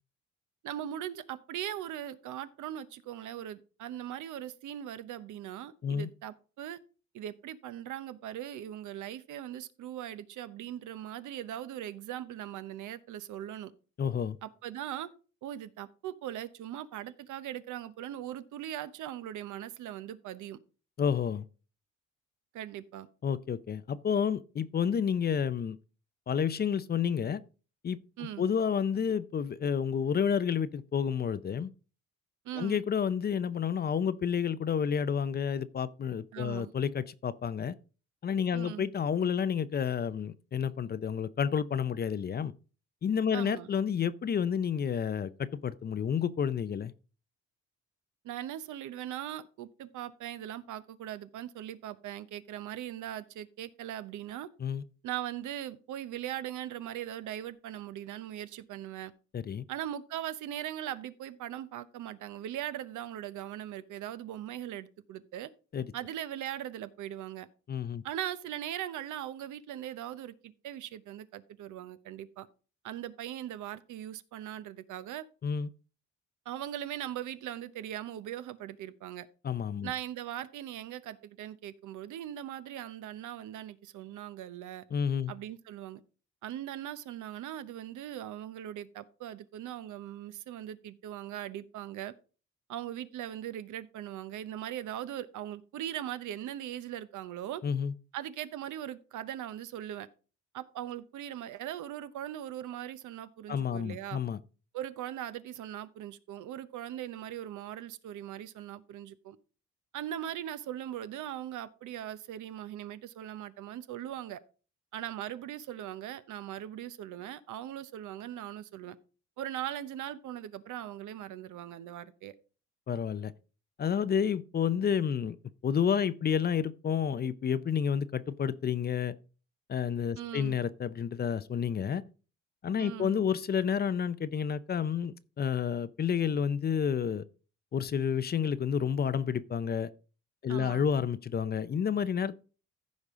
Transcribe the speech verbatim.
நம்ம முடிஞ்ச அப்படியே ஒரு காட்டுறோம்னு வச்சுக்கோங்களேன். ஒரு அந்த மாரி ஒரு சீன் வருது அப்படின்னா, இது ம். தப்பு. இது எப்படி பண்றாங்க பாரு. இவங்க லைஃபே வந்து ஸ்க்ரூ ஆயிடுச்சு அப்படின்ற மாதிரி ஏதாவது ஒரு எக்ஸாம்பிள் நம்ம அந்த நேரத்துல சொல்லணும். ஓஹோ! அப்பதான், ஓ! இது தப்பு போல. சும்மா படத்துக்காக எடுக்குறாங்க போலன்னு ஒரு துளியாச்சும் அவங்களுடைய மனசுல வந்து பதியும். ஓஹோ! கண்டிப்பா. Okay, okay. அப்போ இப்போ வந்து நீங்க ம் பல விஷயங்கள் சொன்னீங்க. இப்போ ம், பொதுவா வந்து இப்போ அ உங்க உறவினர்கள் வீட்டுக்கு போகும்பொழுது, அங்கே ம். கூட வந்து என்ன பண்ணுவாங்கன்னா, அவங்க பிள்ளைகள் கூட விளையாடுவாங்க. இது பாப் அ ஆமா. தொலைக்காட்சி பார்ப்பாங்க. ஆனா நீங்க அங்க ம். போயிட்டு அவங்களலாம் நீங்க க ம் என்ன பண்றது? அவங்கள கண்ட்ரோல் பண்ண முடியாது இல்லையா? இந்த மாரி ஆமா. நேரத்துல வந்து எப்படி வந்து நீங்க கட்டுப்படுத்த முடியும்? உங்க குழந்தைகள? நான் என்ன சொல்லிடுவேன்னா, கூப்ட்டு பாப்பேன். இதெல்லாம் பார்க்கக்கூடாதுப்பான்னு சொல்லி பாப்பேன். கேட்கிற மாரி இருந்தா ஆச்சு. கேட்கல அப்டின்னா, ம். நான் வந்து போய் விளையாடுங்கன்ற மாரி ஏதாவது டைவர்ட் பண்ண முடியுதான்னு முயற்சி பண்ணுவேன். சரி. ஆனா, முக்காவாசி நேரங்கள் அப்டி போய் படம் பார்க்க மாட்டாங்க. விளையாடுறது தான் அவங்களோட கவனம் இருக்கு. ஏதாவது பொம்மைகள் எடுத்து குடுத்து, சரி, சரி. அதுல விளையாடுறதுல போயிடுவாங்க. ம்ஹ்ம். ஆனா, சில நேரங்கள்ல அவங்க வீட்ல இருந்து ஏதாவது ஒரு கிட்ட விஷயத்த வந்து கத்துட்டு வருவாங்க கண்டிப்பா. அந்த பையன் இந்த வார்த்தைய யூஸ் பண்ணான்றதுக்காக, ம். அவங்களுமே நம்ப வீட்ல வந்து தெரியாம உபயோகப்படுத்தியிருப்பாங்க. ஆமா, ஆமா. நான் இந்த வார்த்தைய நீ எங்க கத்துக்கிட்டேன்னு கேட்கும்பொழுது, இந்த மாதிரி அந்த அண்ணா வந்து அன்னைக்கு சொன்னாங்கல்ல, ம்ஹ்ம். அப்படின்னு சொல்லுவாங்க. அந்த அண்ணா சொன்னாங்கன்னா, அது வந்து அவங்களுடைய தப்பு. அதுக்கு வந்து அவங்க மிஸ் வந்து திட்டுவாங்க, அடிப்பாங்க. அவங்க வீட்ல வந்து ரிக்ரெட் பண்ணுவாங்க. இந்த மாரி ஏதாவது ஒரு அவங்களுக்கு புரியிற மாதிரி எந்தெந்த ஏஜ்ல இருக்காங்களோ, ம்ஹ்ம். அதுக்கேத்த மாரி ஒரு கத நான் வந்து சொல்லுவேன். அப் அவங்களுக்கு புரியிற மாரி அதாவது ஒரு ஒரு குழந்தை ஒரு ஒரு மாரி சொன்னா ஆமா, புரிஞ்சுக்கும் ஆமா, இல்லையா? ஆமா. ஒரு குழந்தை அதட்டி சொன்னா புரிஞ்சுக்கும். ஒரு குழந்தை இந்த மாரி ஒரு மாரல் ஸ்டோரி மாரி சொன்னா புரிஞ்சுக்கும். அந்த மாரி நான் சொல்லும்பொழுது, அவங்க "அப்படியா! சரிம்மா. இனிமேட்டு சொல்ல மாட்டேம்மான்னு" சொல்லுவாங்க. ஆனா மறுபடியும் சொல்லுவாங்க. நான் மறுபடியும் சொல்லுவேன். அவங்களும் சொல்லுவாங்க. நானும் சொல்லுவேன். ஒரு நான்கு, ஐந்து நாள் போனதுக்கப்புறம் அவங்களே மறந்துருவாங்க அந்த வார்த்தைய. பரவால்ல. அதாவது இப்போ வந்து ம் பொதுவா இப்படியெல்லாம் இருக்கும். இப்ப எப்படி நீங்க வந்து கட்டுப்படுத்துறீங்க, அ இந்த ஸ்க்ரீன் ம், நேரத்த அப்படின்றத சொன்னீங்க. ஆனா இப்போ ம், வந்து ஒரு சில நேரம் என்னன்னு கேட்டீங்கன்னாக்கா, ம் அ பிள்ளைகள் வந்து ஒரு சில விஷயங்களுக்கு வந்து ரொம்ப அடம் பிடிப்பாங்க. இல்ல ஆமா. அழுவ ஆரம்பிச்சுடுவாங்க. இந்த மாரி நேரத்துல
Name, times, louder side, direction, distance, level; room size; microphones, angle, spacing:
voice 1, 0.6-6.8 7.1-13.7 14.4-15.1 15.4-20.6 22.5-23.1 28.2-28.5 32.4-32.8 36.3-36.7 38.5-38.9 43.3-43.7 48.2-54.5 55.0-59.1 59.7-65.5 65.9-67.5 68.0-72.5 72.8-75.2 76.4-79.3 79.8-84.8 85.3-86.0 86.4-92.1 92.7-97.6 98.1-100.1 100.5-104.2 104.7-109.4 109.9-114.4 114.9-119.0 119.4-122.3 130.2-130.6 132.8-133.2 140.5-140.8, right 11 dB, 80° right, 0.9 m, -40 dB
voice 2, 14.0-14.4 21.0-21.5 23.2-25.8 26.3-27.4 27.8-28.0 28.4-31.7 32.5-37.7 38.2-42.5 43.0-46.9 54.6-54.8 59.3-59.6 65.7-65.8 67.7-68.0 75.4-75.7 79.4-79.9 84.9-85.3 97.6-97.9 103.5-104.4 122.9-123.3 123.8-125.4 125.6-129.1 129.7-132.0 132.6-137.3 137.7-139.9 140.4-142.4, left 7 dB, 35° left, 0.5 m, -30 dB
14.5 x 5.4 x 3.7 m
cardioid pair, 120°, 30 cm